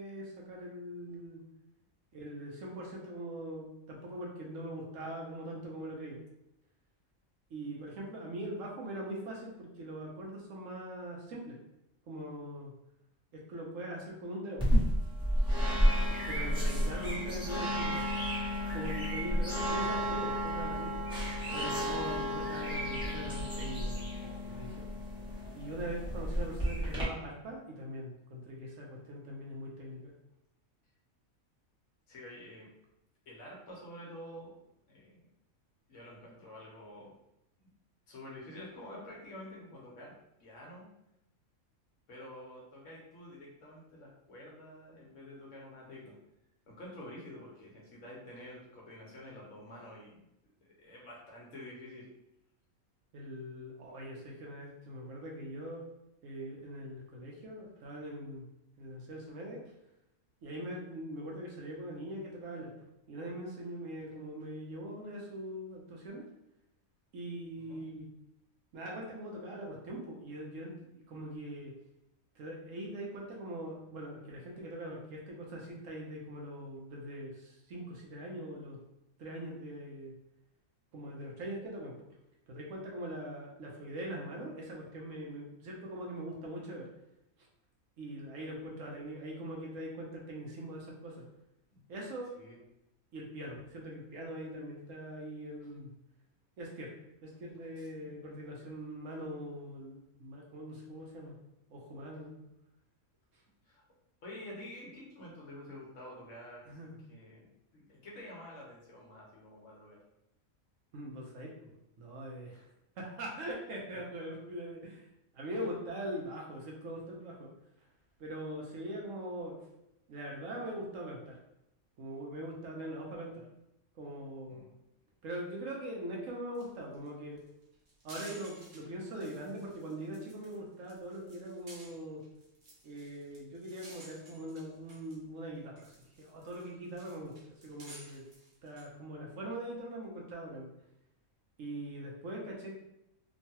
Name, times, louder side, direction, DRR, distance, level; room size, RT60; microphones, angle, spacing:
voice 1, 0.0-1.4 2.1-6.2 7.5-11.6 12.1-12.7 13.3-14.7 16.3-18.0 18.7-20.9 21.5-24.9 25.5-30.1 53.1-55.9 56.2-58.4 58.8-59.6 60.4-62.7 63.1-66.2 67.1-68.1 68.7-71.7 72.4-78.8 79.2-80.1 80.9-81.9 82.5-86.9 88.0-91.2 91.9-92.3 93.1-95.9 96.6-96.9 97.2-101.3 101.7-102.3 106.7-107.0 110.9-112.6 113.0-115.1 115.3-117.5 118.2-119.5 120.1-121.4 122.0-123.4 124.0-124.6 125.2-127.4 128.0-132.2 132.8-138.2 138.6-140.7 141.6-142.7, right 1 dB, 70° right, -2 dB, 1.0 m, -42 dB
Church Bell, 14.6-27.0, equal, 5° right, 0.8 m, -32 dB
voice 2, 32.1-32.7 33.3-34.5 34.9-35.3 35.9-37.1 38.1-40.1 40.4-40.9 42.1-46.2 46.7-52.1 67.5-67.8 91.7-91.8 92.3-92.6 97.8-98.3 103.6-103.8 104.2-106.6 107.1-110.0 112.5-112.7 124.5-124.7, left 1 dB, 65° left, -4 dB, 1.1 m, -49 dB
sound 1, 126.5-126.7 126.9-127.1 127.4-128.8 129.1-130.5 130.8-135.2 135.5-138.9, right 2 dB, 45° right, 0.8 m, -54 dB
3.0 x 2.2 x 2.8 m, 0.85 s
omnidirectional pair, 1.5 m